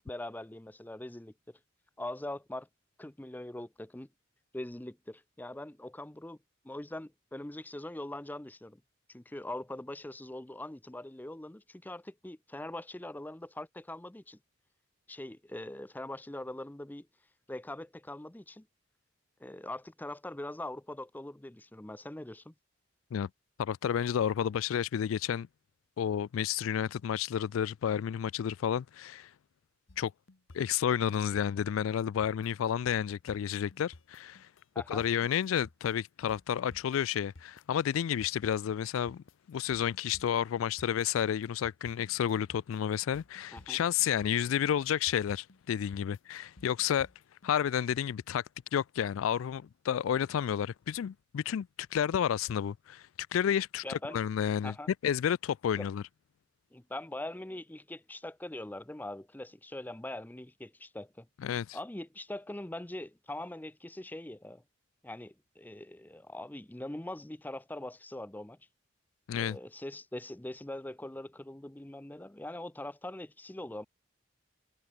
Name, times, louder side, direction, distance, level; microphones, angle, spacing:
voice 1, 0.0-1.6 2.0-2.7 3.0-4.1 4.5-6.4 6.6-8.8 9.1-14.4 15.1-17.1 17.5-18.7 19.4-22.5 34.7-35.0 43.5-43.8 53.8-54.2 54.6-54.9 55.8-55.9 56.7-61.3 61.7-64.6 65.0-68.6 69.3-73.9, left 1 dB, 10° left, 0.6 m, -42 dB
voice 2, 23.6-25.5 26.0-29.3 30.0-30.1 30.5-34.5 34.9-47.1 47.4-48.4 48.7-53.0 53.3-54.7 55.0-56.0 61.4-61.8 69.3-69.6, left 9 dB, 85° left, 0.3 m, -31 dB
sound 1, 29.9-47.5, left 2 dB, 70° left, 1.1 m, -54 dB
head